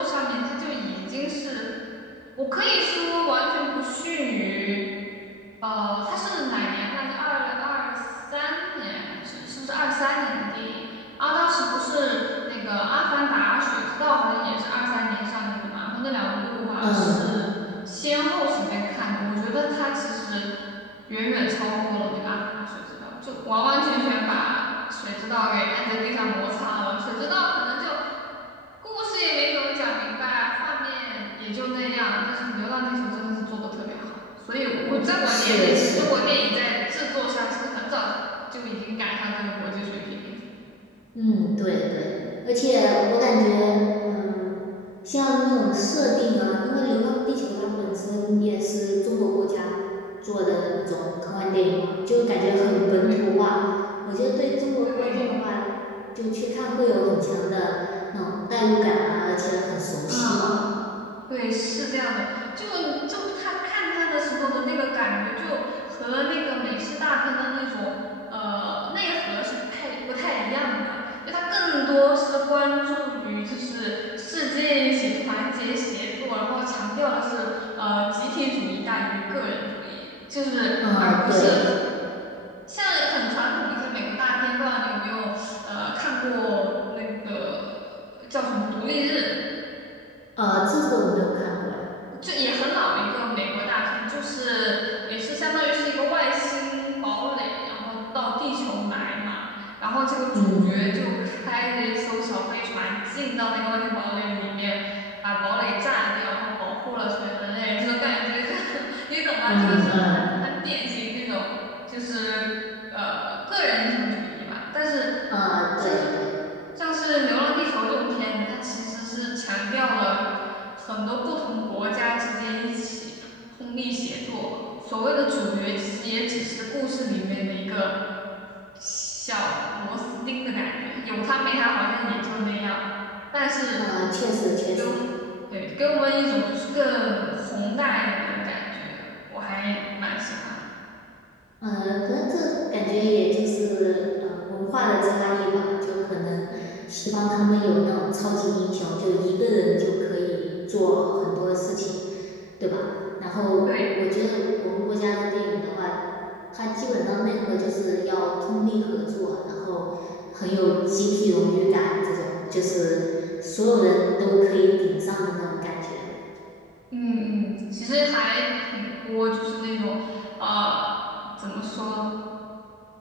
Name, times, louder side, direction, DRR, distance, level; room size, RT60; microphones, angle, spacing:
voice 1, 0.0-1.7 2.4-4.9 5.6-8.0 8.3-17.5 17.9-20.6 21.1-28.1 28.8-34.2 34.4-38.1 38.5-40.3 52.7-52.8 53.1-53.2 54.8-55.3 60.1-60.7 61.3-68.0 68.3-81.7 82.7-87.8 88.2-89.4 92.1-111.5 111.9-112.5 112.9-115.3 115.8-116.1 116.8-123.1 123.6-127.9 128.8-132.9 133.3-133.8 134.7-135.0 135.5-140.6 146.5-146.6 153.7-153.9 166.9-170.9 171.4-172.1, equal, 25° right, -6 dB, 1.0 m, -26 dB
voice 2, 16.8-17.3 35.3-36.1 41.1-42.2 42.4-44.7 45.1-49.8 50.2-53.7 54.1-55.7 56.2-60.5 80.8-81.6 90.4-91.8 100.3-100.8 109.5-110.2 115.3-116.3 133.8-135.1 141.6-152.3 152.6-152.9 153.2-156.0 156.5-166.1, equal, 35° left, -5 dB, 0.9 m, -23 dB
9.4 x 5.8 x 2.4 m, 2.8 s
head